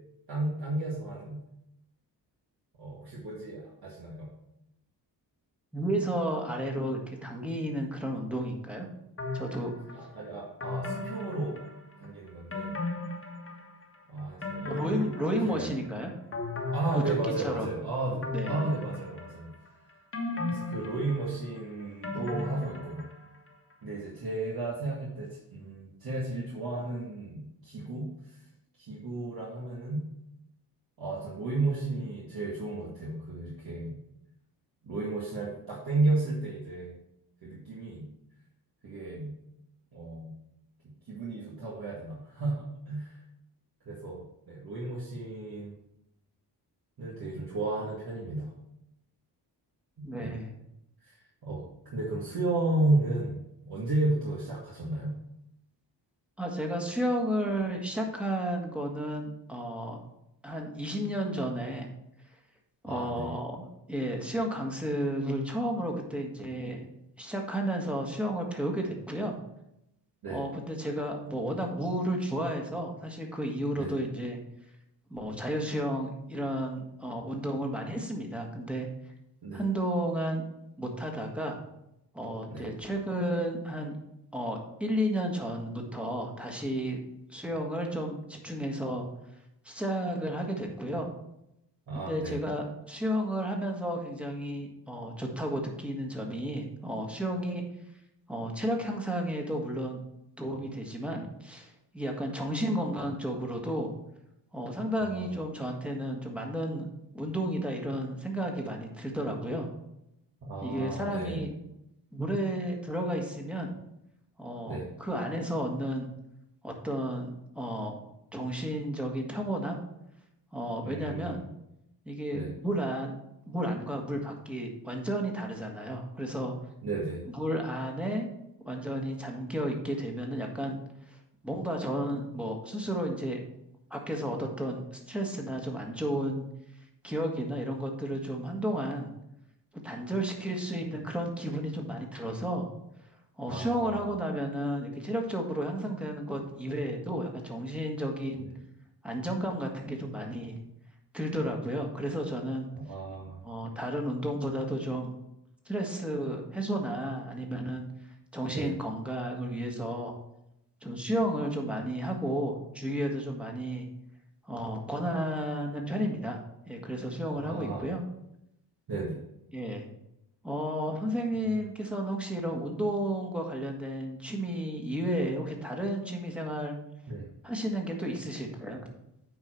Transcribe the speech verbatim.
당, 당겨서 하는, 어, 혹시 뭔지 아시나요? 위에서 아래로 이렇게 당기는 그런 운동인가요? 저도, 아, 아니, 아, 아, 수평으로 당기는 건데, 아, 잠깐만, 로잉, 이게 로잉 뭐지? 머신인가요? 아, 네, 맞아요, 보조기처럼. 맞아요. 아, 네. 아, 네, 맞아요, 맞아요. 그래서 그 로잉 머신도 하고 있고. 근데 이제 제가 생각할 때, 음, 제가 제일 좋아하는 기구? 기구랑 하면은, 아, 저 로잉 머신이 제일 좋은 것 같아요. 그, 이렇게, 로잉 머신을 딱 당겼을 때 이제 그 느낌이 되게, 어, 기- 기분이 좋다고 해야 되나? 그래서, 네, 로잉 머신을 되게 좀 좋아하는 편입니다. 네. 네. 어, 근데 그럼 수영은 언제부터 시작하셨나요? 아, 제가 수영을 시작한 거는, 어, 한 이십 년 전에, 아, 네. 어, 예, 수영 강습을 처음으로 그때 이제 시작하면서 수영을 배우게 됐고요. 어, 네. 근데 제가 뭐 워낙 물을 좋아해서 사실 그 이후로도 네. 이제 뭐 자유수영 이런 어, 운동을 많이 했습니다. 근데 네. 한동안 못 하다가 어, 이제 네. 최근 한 어, 일, 이 년 전부터 다시 수영을 좀 집중해서 시작을 하게 됐고요. 아, 근데 네. 제가 수영을 하면서 굉장히 어, 좋다고 느끼는 점이 어, 수영이 어, 체력 향상에도 물론 도움이 되지만 이게 약간 정신 건강 쪽으로도 어, 상당히 아, 좀 저한테는 좀 맞는 운동이다 이런 생각이 많이 들더라고요. 이게 아, 네. 사람이 물에 들어가 있으면 어, 네. 그 안에서 얻는 어떤 어, 정신적인 평온함? 어, 왜냐하면 음, 이게 네. 물 안, 물 안과 물 밖이 완전히 다르잖아요. 그래서 네네. 물 안에 완전히 잠겨 있게 되면은 약간 뭔가 전 뭐 스스로 이제 밖에서 얻었던 스트레스나 좀 안 좋은 기억이나 이런 것들을 좀 한동안 좀 단절시킬 수 있는 그런 기분이 좀 많이 들어서 어, 수영을 하고 아, 나면은 이렇게 체력적으로 향상되는 것 이외에도 약간 정신적인 네. 안정감 같은 게 좀 많이 들더라고요. 그래서 저는 아, 어, 다른 운동보다도 좀 스트레스 해소나 아니면은 정신 네. 건강을 위해서 좀 수영을 좀 많이 하고 주위에도 좀 많이 어, 권하는 편입니다. 예, 그래서 수영을 하고 아, 있고요. 네네. 예. 어, 선생님께서는 혹시 이런 운동과 관련된 취미 이외에 혹시 다른 취미 생활 네. 하시는 게 또 있으실까요?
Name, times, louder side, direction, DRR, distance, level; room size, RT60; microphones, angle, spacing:
voice 1, 0.3-1.4 2.8-4.3 9.9-11.6 12.0-12.8 14.1-15.0 15.4-15.7 16.7-19.5 20.5-23.1 23.8-28.4 28.8-30.0 31.0-34.0 34.8-37.0 37.4-38.1 38.8-39.3 39.9-40.3 41.1-43.2 43.9-45.7 47.0-48.5 50.2-50.3 51.0-51.6 51.9-53.4 53.7-55.2 62.8-63.4 70.2-70.4 73.7-74.0 79.4-79.6 82.5-82.7 91.9-92.4 105.0-105.3 110.4-111.4 114.7-114.9 120.8-121.4 122.3-122.5 126.8-127.2 143.5-144.1 148.4-148.5 152.7-153.4 158.5-158.7 167.3-167.9 168.9-169.2 171.4-171.5 177.1-177.3, right 2 dB, 60° right, -5 dB, 2.0 m, -33 dB
voice 2, 5.7-8.9 9.3-9.7 14.7-16.1 16.9-17.7 18.3-18.5 50.0-50.5 56.4-60.0 60.4-61.9 62.8-66.9 67.2-69.4 70.3-74.4 75.1-78.9 79.5-80.4 80.8-81.6 82.1-84.0 84.3-87.0 87.3-89.1 89.6-91.1 91.9-97.6 98.3-100.0 100.4-103.9 104.5-106.9 107.1-109.7 110.6-111.5 112.1-113.7 114.4-116.1 116.6-117.9 118.3-119.8 120.5-121.4 122.0-123.2 123.5-126.5 127.2-128.3 128.6-130.8 131.1-131.2 131.4-133.4 133.9-136.5 137.0-139.1 139.7-142.7 143.4-148.5 149.0-150.6 151.1-152.7 153.4-155.1 155.6-157.9 158.3-160.2 160.8-163.9 164.4-168.0 169.5-169.9 170.4-176.8 177.4-178.8, right 1 dB, 5° right, 1 dB, 1.5 m, -32 dB
sound 1, 9.2-10.0 10.6-12.0 12.5-13.8 14.2-15.9 16.3-17.7 18.2-19.7 20.1-23.4 23.7-23.8, left 2 dB, 30° left, 1.4 m, -36 dB
9.0 x 4.9 x 4.5 m, 0.83 s
wide cardioid pair, 120°, 42 cm